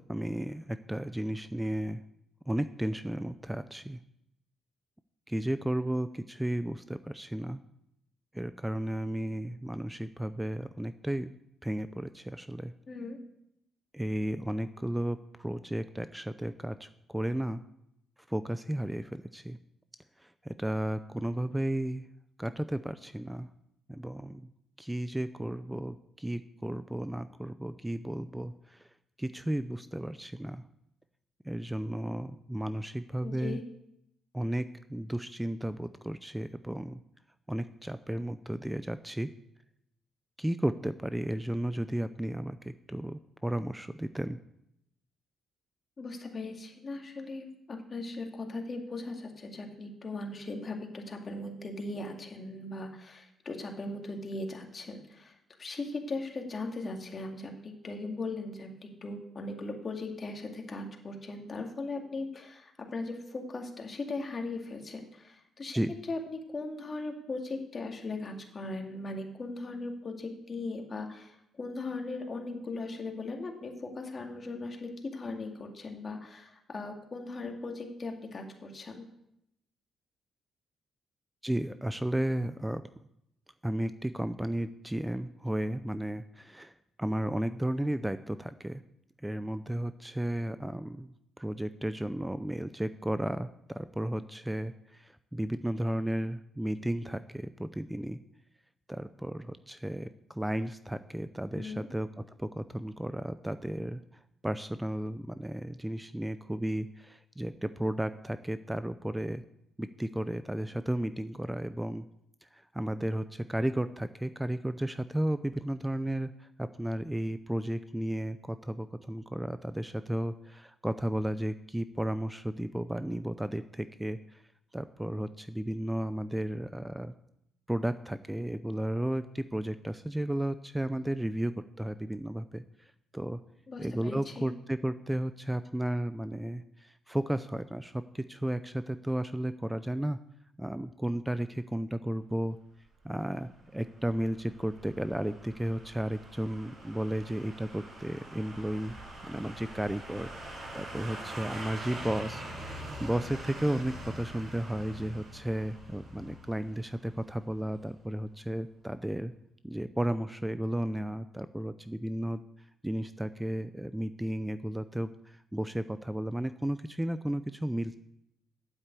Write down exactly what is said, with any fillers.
আমি একটা জিনিস নিয়ে অনেক টেনশনের মধ্যে আছি। কি যে করব কিছুই বুঝতে পারছি না। এর কারণে আমি মানসিকভাবে অনেকটাই ভেঙে পড়েছি আসলে। হুম, এই অনেকগুলো প্রজেক্ট একসাথে কাজ করে না ফোকাসই হারিয়ে ফেলেছি। এটা কোনোভাবেই কাটাতে পারছি না এবং কি যে করব, কি করব না করব, কি বলবো কিছুই বুঝতে পারছি না। এর জন্য মানসিকভাবে জি। অনেক দুশ্চিন্তা বোধ করছি এবং অনেক চাপের মধ্য দিয়ে যাচ্ছি। কি করতে পারি এর জন্য যদি আপনি আমাকে একটু পরামর্শ দিতেন? বুঝতে পেরেছি। না আসলে আপনার আসলে কথাতেই বোঝা যাচ্ছে যে আপনি একটু মানসিকভাবে একটু চাপের মধ্যে দিয়ে আছেন বা একটু চাপের মধ্য দিয়ে যাচ্ছেন। তো সেক্ষেত্রে আসলে জানতে চাচ্ছিলাম যে আপনি একটু আগে বললেন যে আপনি একটু অনেকগুলো প্রজেক্টে একসাথে কাজ করছেন। তার ফলে আপনি আপনার যে ফোকাসটা সেটাই হারিয়ে ফেলছেন। তো জি। সেক্ষেত্রে আপনি কোন ধরনের প্রজেক্টে আসলে কাজ করেন? মানে কোন ধরনের প্রজেক্ট নিয়ে বা কোন ধরনের অনেকগুলো আসলে বললেন না আপনি ফোকাস হারানোর জন্য আসলে কি ধরনের করছেন বা আ কোন ধরনের প্রজেক্টে আপনি কাজ করছেন? জি, আসলে আ আমি একটি কোম্পানির জিএম হয়ে মানে আমার অনেক ধরনেরই দায়িত্ব থাকে। এর মধ্যে হচ্ছে আম প্রজেক্টের জন্য মেইল চেক করা, তারপর হচ্ছে বিভিন্ন ধরনের মিটিং থাকে প্রতিদিনই। তারপর হচ্ছে ক্লায়েন্টস থাকে, তাদের হুম, সাথেও কথোপকথন করা, তাদের পার্সোনাল মানে জিনিস নিয়ে খুবই যে একটা প্রোডাক্ট থাকে তার উপরে ভিত্তি করে তাদের সাথেও মিটিং করা এবং আমাদের হচ্ছে কারিগর থাকে। কারিগরদের সাথেও বিভিন্ন ধরনের আপনার এই প্রজেক্ট নিয়ে কথোপকথন করা, তাদের সাথেও কথা বলা যে কি পরামর্শ দিব বা নিবো তাদের থেকে। তারপর হচ্ছে বিভিন্ন আমাদের আ প্রোডাক্ট থাকে, এগুলারও একটি প্রজেক্ট আছে যেগুলো হচ্ছে আমাদের রিভিউ করতে হয় বিভিন্নভাবে। তো বুঝতে এগুলো পেরেছি। করতে, করতে হচ্ছে আপনার মানে ফোকাস হয় না। সবকিছু একসাথে তো আসলে করা যায় না। আম কোনটা রেখে কোনটা করব, আ একটা মেইল চেক করতে গেলে আরেকদিকে হচ্ছে আরেকজন বলে যে এইটা করতে এমপ্লয়ি মানে আমার যে কারিগর, তারপর হচ্ছে আমার যে বস, বসের থেকেও অনেক কথা শুনতে হয় যে হচ্ছে অ মানে ক্লায়েন্টদের সাথে কথা বলা, তারপরে হচ্ছে তাদের যে পরামর্শ এগুলোও নেওয়া। তারপর হচ্ছে বিভিন্ন জিনিস থাকে এ মিটিং এগুলাতেও বসে কথা বলা। মানে কোনো কিছুই না কোনো কিছু মিল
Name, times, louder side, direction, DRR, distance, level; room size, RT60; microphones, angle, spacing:
voice 1, 0.0-2.0 2.5-4.0 5.3-7.6 8.3-11.3 11.6-12.7 13.9-17.6 18.3-19.6 20.2-22.1 22.4-23.5 23.9-24.5 24.8-28.9 29.2-30.6 31.4-33.6 34.3-37.0 37.5-39.3 40.4-44.4 65.7-65.9 81.4-82.8 83.6-88.8 89.2-98.2 98.9-102.1 102.4-104.0 104.4-109.4 109.8-112.0 112.4-124.4 124.7-127.1 127.7-131.5 131.8-133.4 133.8-140.2 140.6-142.6 143.0-149.0 149.2-152.4 153.0-159.3 159.6-162.4 162.8-167.9, right 1 dB, 5° right, 12 dB, 0.5 m, -34 dB
voice 2, 12.9-13.2 33.2-33.6 46.0-65.8 66.1-79.1 101.5-101.9 133.7-134.5, left 2 dB, 35° left, 3 dB, 2.1 m, -38 dB
sound 1, 143.0-157.9 158.2-158.3, right 1 dB, 55° right, 4.9 m, -44 dB
9.2 x 8.0 x 8.2 m, 0.79 s
cardioid pair, 90°, 0 cm